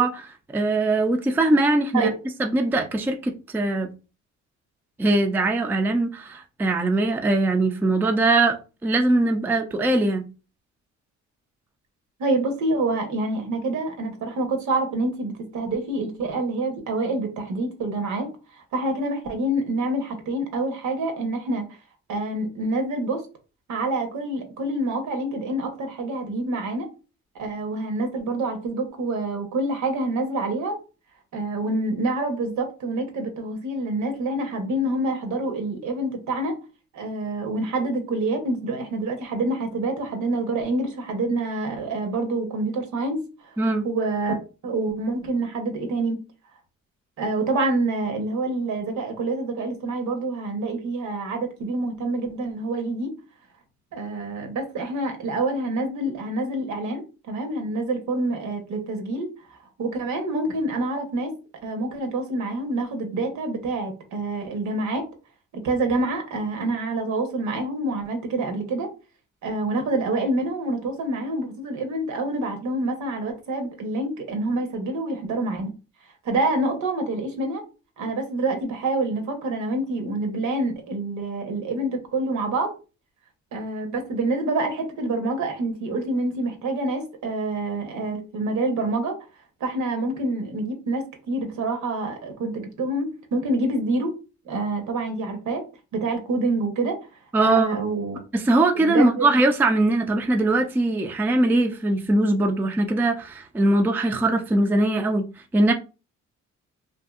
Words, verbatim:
آه، وانت فاهمة يعني احنا لسه بنبدأ كشركة آه، آه، دعاية وإعلان آه، عالمية، آه، يعني في الموضوع ده لازم نبقى تقال يعني. طيب بصي، هو يعني احنا كده، انا بصراحه ما كنتش اعرف ان انتي بتستهدفي الفئه اللي هي الاوائل بالتحديد في الجامعات. فاحنا كده محتاجين نعمل حاجتين. اول حاجه ان احنا آه، ننزل بوست على كل كل المواقع، لينكد ان اكتر حاجه هتجيب معانا. آه، وهننزل برضو على الفيسبوك و- وكل حاجه هننزل عليها. آه، ونعرف بالظبط ونكتب التفاصيل للناس اللي احنا حابين ان هم يحضروا الايفنت بتاعنا. آه، ونحدد الكليات. انت دلوقتي احنا دلوقتي حددنا حاسبات، وحددنا تجاره انجليش، وحددنا آه، برضو كمبيوتر ساينس. مم. و- وممكن نحدد ايه تاني. آه، وطبعا آه، اللي هو الذكاء، كلية الذكاء الاصطناعي برضو هنلاقي فيها عدد كبير مهتم جدا ان هو يجي. آه، بس احنا الاول هننزل هننزل الاعلان، تمام. هننزل فورم آه، للتسجيل. وكمان ممكن انا اعرف ناس آه، ممكن اتواصل معاهم، ناخد الداتا بتاعه آه، الجامعات. كذا جامعة آه، انا على تواصل معاهم وعملت كده قبل كده. آه، وناخد الاوائل منهم ونتواصل معاهم بخصوص الايفنت، او نبعت لهم مثلا على الواتساب اللينك ان هم يسجلوا ويحضروا معانا. فده نقطة ما تقلقيش منها. انا بس دلوقتي بحاول نفكر انا وانتي ونبلان ال- الايفنت كله مع بعض. آه، بس بالنسبة بقى لحتة البرمجة، احنا انتي قلتي ان انتي محتاجة ناس آه، آه، في مجال البرمجة. فاحنا ممكن نجيب ناس كتير بصراحة. كنت جبتهم. ممكن نجيب الزيرو. آه، طبعا انتي عارفاه بتاع الكودينج وكده. اه، آه، بس هو كده الموضوع وده هيوسع مننا. طب احنا دلوقتي هنعمل ايه في الفلوس؟ برضو احنا كده الموضوع هيخرب في الميزانية قوي يعني.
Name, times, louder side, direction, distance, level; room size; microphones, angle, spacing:
voice 1, 0.0-2.1 2.4-3.9 5.0-8.6 8.8-10.2 43.6-43.9 97.3-97.8 98.3-105.3 105.5-105.7, right 2 dB, 5° right, 0.3 m, -21 dB
voice 2, 12.2-18.3 18.7-21.7 22.1-23.2 23.7-26.9 27.4-30.8 31.3-36.5 36.9-43.2 43.8-44.4 44.6-46.2 47.2-53.1 53.9-59.3 59.8-61.3 61.6-65.0 65.5-68.9 69.4-75.7 76.2-77.6 78.0-82.7 83.5-89.1 89.6-94.1 94.5-95.6 95.9-97.0 97.4-98.2 98.8-99.3, right 2 dB, 70° right, 0.9 m, -27 dB
2.6 x 2.6 x 2.3 m
cardioid pair, 90°, 30 cm